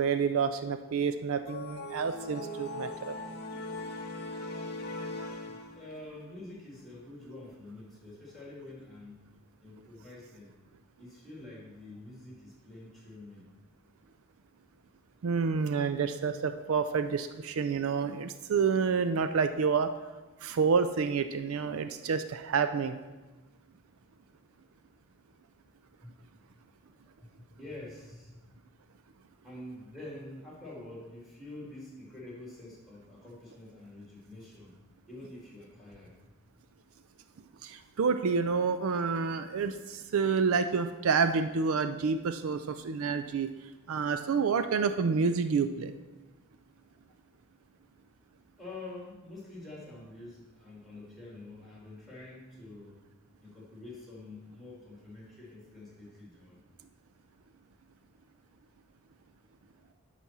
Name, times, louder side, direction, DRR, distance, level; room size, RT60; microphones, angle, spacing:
voice 1, 0.0-3.2 15.2-19.9 20.4-23.0 37.6-43.5 43.9-45.9, right 5 dB, 70° right, 9 dB, 0.4 m, -28 dB
sound 1, 1.5-6.1, left 2 dB, 50° left, 0.9 m, -40 dB
voice 2, 5.5-9.2 9.6-10.5 11.0-13.5 26.0-26.2 27.2-28.4 29.4-34.7 35.1-36.1 48.6-53.0 53.4-56.6 59.8-59.9, left 2 dB, ahead, -5 dB, 2.6 m, -47 dB
10.5 x 4.2 x 6.0 m, 1.2 s
head